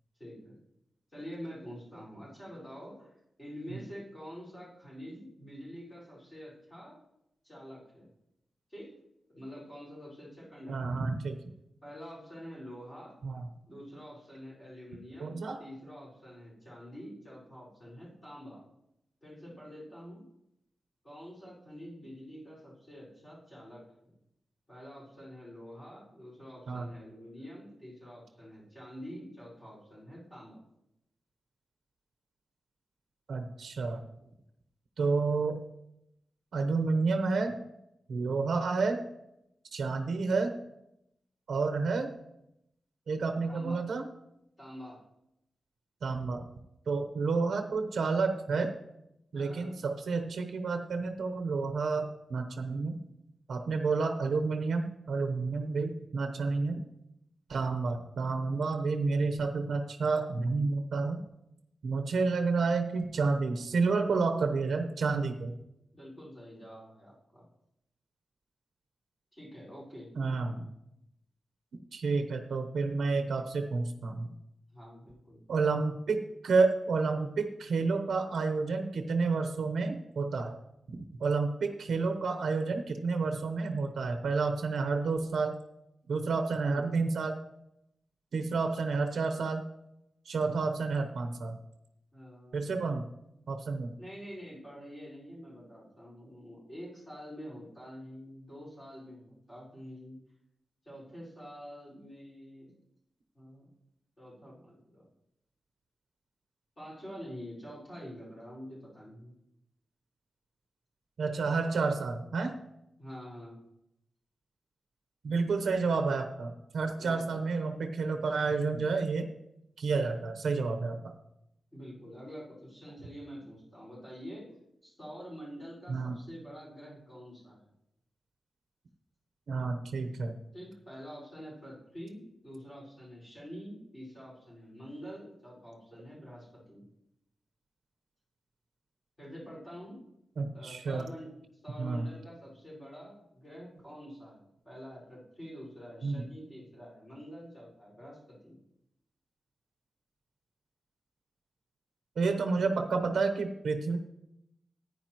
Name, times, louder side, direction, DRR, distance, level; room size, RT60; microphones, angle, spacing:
voice 1, 0.2-0.6 1.1-7.0 7.4-8.1 8.7-8.9 9.3-11.1 11.8-13.2 13.7-18.6 19.2-20.2 21.0-24.1 24.7-30.6 43.5-43.9 44.6-45.0 49.3-49.8 65.9-67.4 69.3-70.1 74.7-75.4 92.1-92.8 94.0-100.2 100.8-102.7 103.3-103.7 104.2-105.1 106.8-109.3 113.0-113.6 117.0-117.4 121.7-124.4 124.8-127.6 130.5-136.8 139.2-140.0 140.5-141.3 141.6-148.6, equal, 20° left, -7 dB, 4.9 m, -47 dB
voice 2, 10.7-11.4 13.2-13.4 15.2-15.6 26.7-26.8 33.3-34.0 35.0-35.6 36.5-37.5 38.1-39.0 39.7-40.5 41.5-42.1 43.1-44.0 46.0-46.5 46.9-48.7 49.3-53.0 53.5-56.8 57.5-61.2 61.8-65.5 70.2-70.7 71.9-74.3 75.5-76.2 76.4-80.6 80.9-85.5 86.1-87.3 88.3-89.7 90.3-91.5 92.5-93.0 93.5-93.9 111.2-112.5 115.2-119.3 119.8-121.0 125.9-126.2 129.5-130.3 140.4-141.0 141.8-142.0 146.0-146.2 152.2-154.0, right 4 dB, 75° right, 5 dB, 0.9 m, -30 dB
14.5 x 9.8 x 3.0 m, 0.83 s
wide cardioid pair, 165°, 0 cm